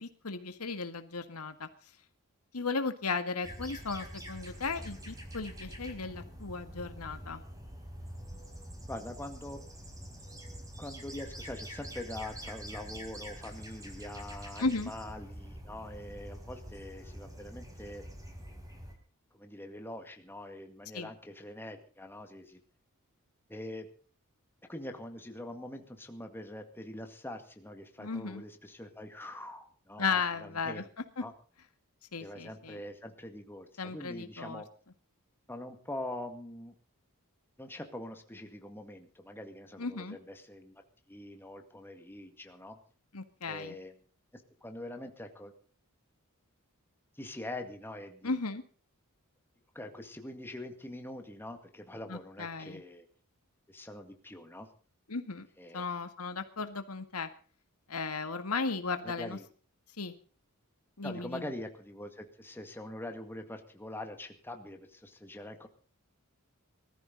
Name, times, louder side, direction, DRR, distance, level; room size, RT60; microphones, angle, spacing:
voice 1, 0.0-1.7 2.5-7.4 14.6-14.9 20.9-21.1 28.0-28.4 30.0-30.8 31.2-31.3 32.1-32.8 33.8-34.6 39.8-40.2 43.1-43.8 48.2-48.6 52.1-52.8 55.1-55.5 55.7-57.3 57.9-59.4 60.0-60.1 61.0-61.5, left 4 dB, 90° left, 9 dB, 1.8 m, -35 dB
sound 1, 3.4-18.9, equal, 15° right, 4.7 m, -45 dB
voice 2, 8.9-9.6 10.8-18.0 19.3-22.6 23.5-23.9 24.7-30.9 31.2-31.3 32.2-34.7 35.5-36.7 37.6-40.8 41.1-42.8 43.5-43.9 44.3-45.5 47.2-48.4 49.7-53.1 53.7-54.7 55.6-55.9 59.0-59.4 61.0-65.7, left 1 dB, 10° left, 5 dB, 2.0 m, -44 dB
20.5 x 14.0 x 4.0 m, 0.41 s
head